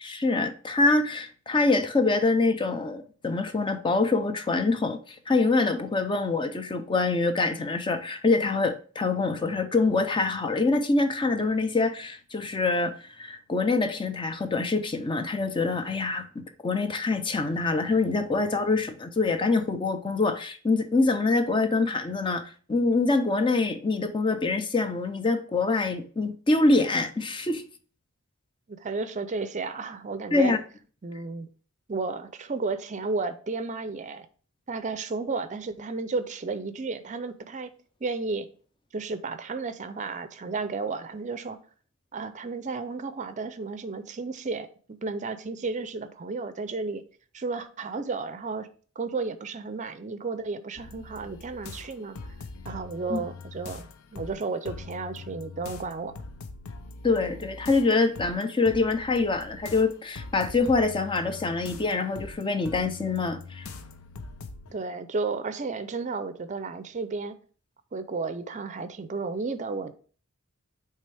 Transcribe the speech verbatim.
是，他他也特别的那种，怎么说呢，保守和传统。他永远都不会问我就是关于感情的事儿，而且他会他会跟我说，他说中国太好了，因为他天天看的都是那些就是国内的平台和短视频嘛，他就觉得哎呀，国内太强大了。他说你在国外遭的是什么罪啊？赶紧回国工作，你你怎么能在国外端盘子呢？你你在国内你的工作别人羡慕，你在国外你丢脸。他就说这些啊，我感觉，对呀，嗯，我出国前我爹妈也大概说过，但是他们就提了一句，他们不太愿意，就是把他们的想法强加给我，他们就说，啊、他们在温哥华的什么什么亲戚，不能叫亲戚，认识的朋友在这里住了好久，然后工作也不是很满意，过得也不是很好，你干嘛去呢？然后我就我就我就说我就偏要去，你不用管我。对对，他就觉得咱们去的地方太远了，他就把最坏的想法都想了一遍，然后就是为你担心嘛。对，就而且真的，我觉得来这边回国一趟还挺不容易的。我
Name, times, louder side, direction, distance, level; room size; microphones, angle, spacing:
voice 1, 0.0-27.6 30.3-30.6 53.1-53.2 57.0-63.7, left 3 dB, 20° left, 0.5 m, -25 dB
voice 2, 28.7-30.6 31.0-31.5 31.9-34.3 34.7-37.7 38.0-38.5 38.9-41.6 42.1-47.0 47.3-48.7 49.0-52.2 52.6-53.9 54.1-56.1 64.7-67.4 67.9-69.9, right 4 dB, 35° right, 0.5 m, -33 dB
sound 1, 50.8-64.8, left 3 dB, 70° left, 0.6 m, -42 dB
8.6 x 3.4 x 3.3 m
head